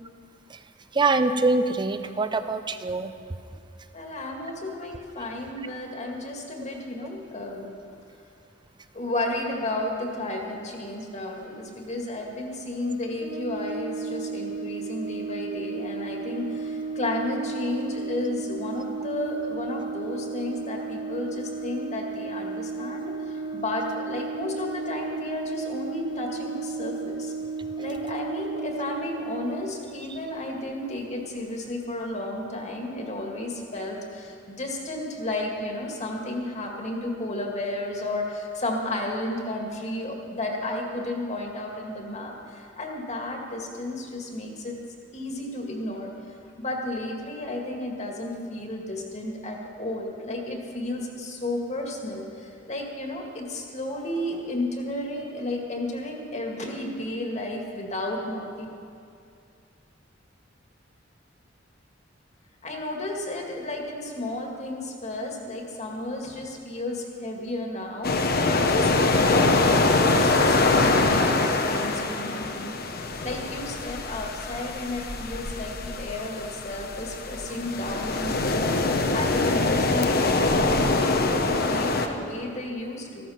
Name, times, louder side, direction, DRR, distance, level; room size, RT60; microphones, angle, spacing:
voice 1, 0.9-3.1, right 3 dB, 25° right, 9 dB, 0.6 m, -24 dB
voice 2, 3.9-7.7 8.9-27.3 27.8-44.8 45.1-46.1 46.6-58.7 62.6-68.1 68.5-72.8 73.2-83.3, left 1 dB, 35° left, 1 dB, 2.0 m, -32 dB
Brass instrument, 13.2-29.6, right 4 dB, 90° right, 2.7 m, -34 dB
sound 1, 68.0-82.1, left 3 dB, 50° left, 0.9 m, -24 dB
14.0 x 14.0 x 5.8 m, 2.4 s
head